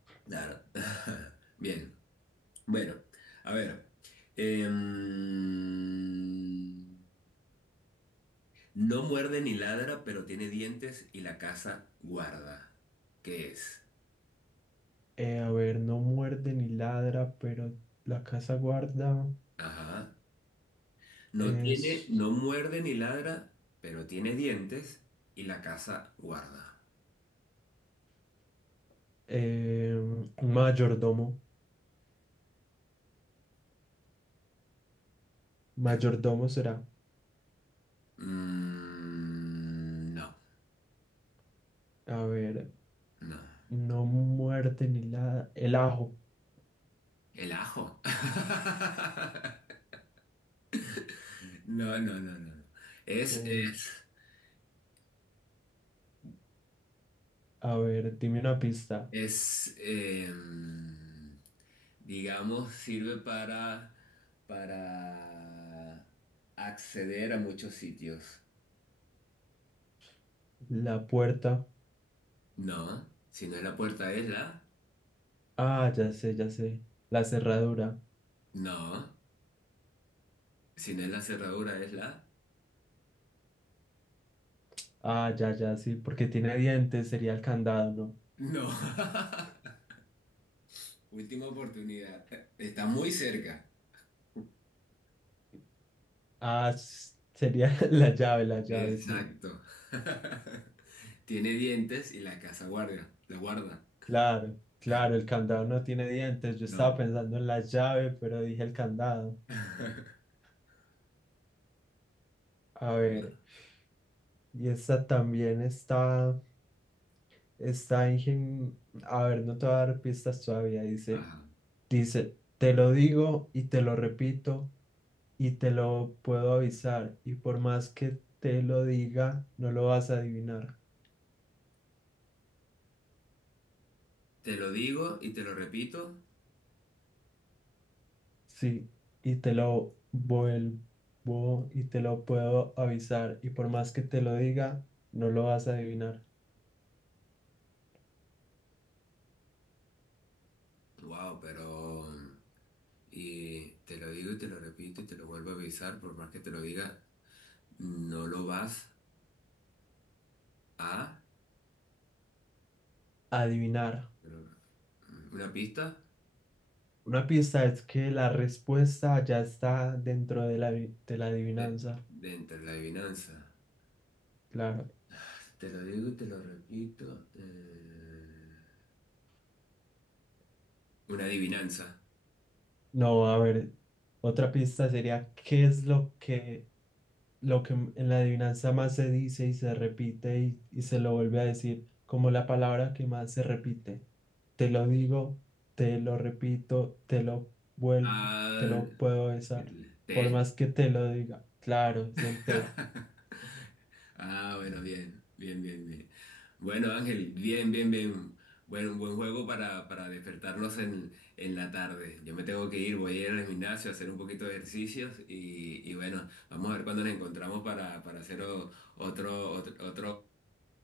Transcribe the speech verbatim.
Claro. Bien. Bueno, a ver. Em, no muerde ni ladra, pero tiene dientes y la casa guarda. ¿Qué es? Eh, a ver, no muerde ni ladra, pero la casa guarda Ajá. No tiene, es... no muerde ni ladra, pero tiene dientes y la casa guarda. eh, un mayordomo. Mayordomo será. Mm, no, A ver, no. no muerde ni ladra. El ajo. ¿El ajo? No, no, no, no. No. Es, Uy, es. a ver, dime una pista. Es, em, digamos, sirve para, para acceder a muchos sitios. La puerta. No, si no es la puerta, es la. Ah, ya sé, ya sé. La cerradura. No, si no es la cerradura, es la. Ah, ya, ya, sí, porque tiene dientes, sería el candado, ¿no? No. Última oportunidad. Está muy cerca. Ah, s- sería la llave, la llave, sí. Exacto. Tiene dientes y la casa guardia. La guarda. Claro, claro, el candado no tiene dientes. Yo estaba No. pensando en la llave, pero dije el candado. A ver, y esta también está, está ingen... A ver, no te voy a dar pistas todavía. Dice, Ajá. dice, te lo digo y te lo repito y te lo puedo avisar. Y por más que te lo diga, no lo vas a adivinar. Te lo digo y te lo repito. Sí, y te lo vuelvo y te lo puedo avisar. Y por más que te lo diga, no lo vas a adivinar. Wow, pero... Y te lo digo y te lo repito y te lo vuelvo a avisar, por más que te lo diga, no lo vas a... Adivinar. pero- ¿Una pista? Una pista es que la respuesta ya está dentro de la, de la De, adivinanza. de entre la adivinanza. Claro. Te lo digo y te lo repito. eh, Una adivinanza. No, a ver, otra pista sería ¿qué es lo que, lo que en la adivinanza más se dice y se repite y, y se lo vuelve a decir como la palabra que más se repite? Te lo digo, te lo repito, te lo vuelvo, te Ah, lo puedo besar. Por T. más que te lo diga. Claro, es el té. Ah, bueno, bien, bien, bien, bien. Bueno, Ángel, bien, bien, bien. Bueno, un buen juego para, para despertarnos en, en la tarde. Yo me tengo que ir, voy a ir al gimnasio a hacer un poquito de ejercicios y, y bueno, vamos a ver cuándo nos encontramos para, para hacer o- otro, otro, otro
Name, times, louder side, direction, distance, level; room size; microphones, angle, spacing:
voice 1, 0.3-1.3 1.6-1.9 2.7-7.1 8.5-12.7 13.2-13.8 19.6-20.1 21.0-23.5 23.8-25.0 25.4-26.8 35.9-36.0 38.2-40.4 43.2-43.6 47.3-50.0 50.7-54.0 54.3-54.4 56.2-56.4 59.1-61.4 62.0-64.1 64.5-66.0 66.6-68.4 72.6-74.6 78.5-79.1 80.8-82.2 88.4-90.0 90.7-93.6 93.9-94.0 94.3-94.5 98.7-104.1 104.9-105.1 106.6-107.0 109.5-110.2 113.0-113.2 121.1-121.5 134.4-136.2 151.0-152.4 153.1-157.0 157.3-158.9 160.8-161.2 164.2-164.5 165.1-166.0 171.6-171.7 172.1-173.5 175.1-178.6 181.1-182.0 198.0-198.9 199.6-200.4 202.2-220.1, left 1 dB, 45° left, 1.3 m, -37 dB
voice 2, 15.2-17.7 18.1-19.3 21.4-21.7 29.3-31.3 35.8-36.8 42.1-42.7 43.7-46.1 53.3-53.7 57.6-59.1 70.0-70.1 70.7-71.6 75.6-76.8 77.1-77.9 85.0-88.1 96.4-97.1 97.4-99.2 104.1-104.5 104.8-109.3 112.8-113.7 114.5-116.4 117.6-121.2 121.9-122.3 122.6-124.6 125.4-128.2 128.4-130.7 138.5-138.8 139.2-139.9 140.1-140.8 141.2-144.8 145.1-146.2 163.3-164.0 167.1-172.0 174.5-174.8 182.9-183.7 184.2-186.6 187.4-191.8 192.1-194.0 194.6-195.3 195.8-197.4 197.8-198.2 198.6-199.6 200.2-201.4 201.6-202.6, equal, ahead, 0.6 m, -29 dB
4.9 x 4.1 x 5.4 m
head